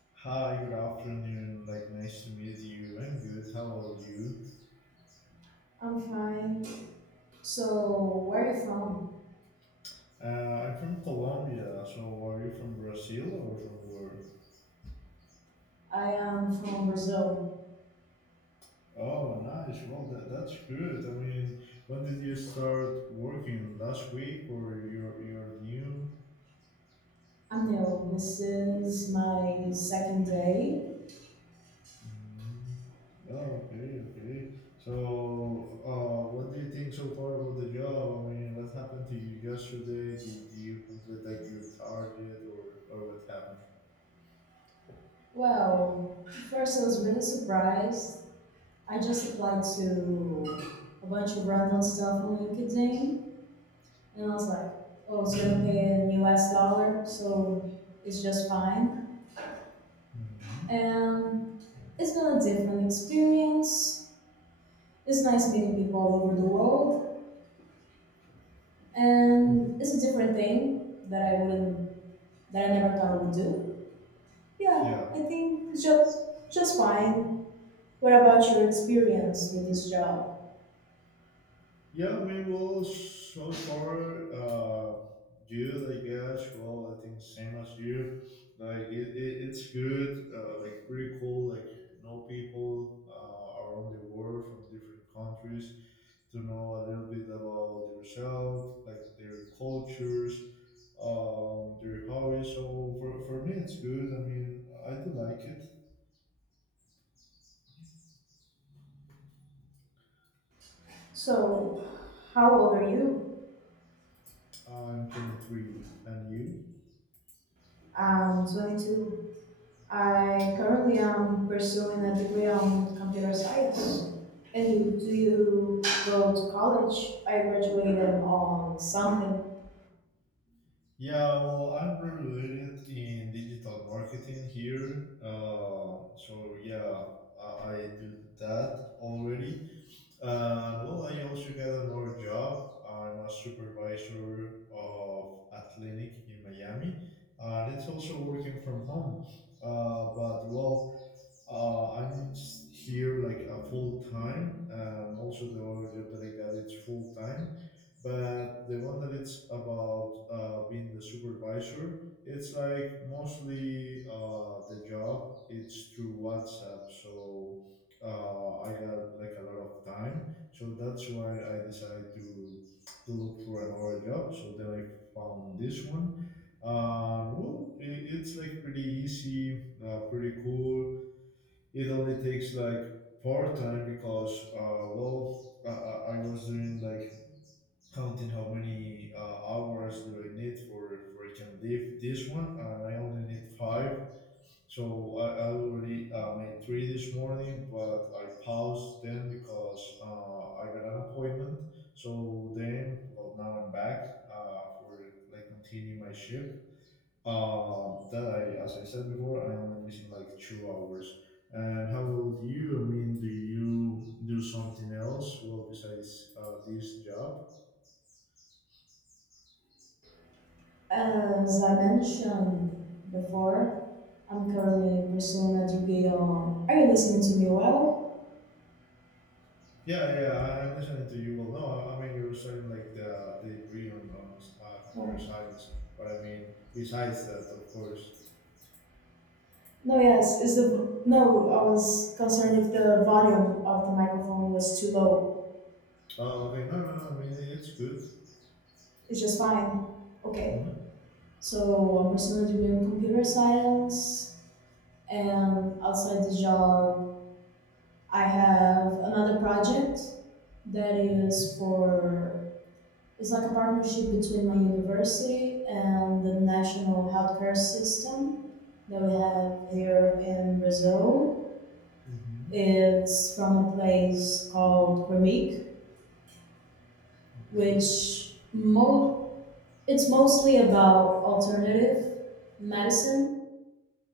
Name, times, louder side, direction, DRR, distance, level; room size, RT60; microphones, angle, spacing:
voice 1, 0.1-4.6 5.1-5.2 9.9-14.2 18.9-26.1 32.0-32.8 33.2-34.5 34.9-43.6 44.9-45.0 60.1-60.7 69.4-69.6 74.8-75.1 81.9-85.0 85.5-100.4 100.8-105.6 107.2-108.1 108.7-109.7 114.6-116.6 120.5-120.6 131.0-146.9 147.4-151.1 151.4-157.7 158.0-162.0 162.2-167.5 168.0-170.2 170.5-172.6 172.9-174.9 175.1-180.9 181.7-182.9 183.2-187.5 187.8-194.0 194.4-206.5 206.8-206.9 207.2-211.1 211.5-217.3 217.8-219.0 219.3-219.5 219.8-220.1 229.9-235.7 236.0-238.3 238.6-238.7 246.1-248.4 248.8-248.9 250.5-250.7 261.1-261.5 272.0-272.6 277.3-277.8, left 1 dB, 30° left, -4 dB, 0.4 m, -37 dB
voice 2, 5.8-6.8 7.4-9.0 15.9-17.4 27.5-30.9 45.3-46.0 46.3-48.1 48.9-50.8 51.0-53.2 54.1-54.6 55.1-57.6 58.0-58.9 59.4-59.6 60.4-61.4 62.0-64.0 65.1-67.0 68.9-70.8 71.0-71.8 72.5-73.6 74.6-74.9 75.1-76.1 76.5-77.4 78.0-80.3 110.9-113.2 115.1-115.3 117.9-119.1 119.9-124.2 124.5-129.4 220.9-222.8 223.0-223.8 224.3-227.9 234.9-235.2 239.8-245.2 249.1-249.8 250.2-250.5 251.4-254.3 255.1-257.0 258.1-260.1 260.6-262.4 263.2-268.4 268.9-271.3 272.5-275.6 277.5-279.1 279.9-282.1 282.6-283.2, right 1 dB, 35° right, -3 dB, 0.7 m, -26 dB
2.7 x 2.7 x 2.8 m, 0.99 s
head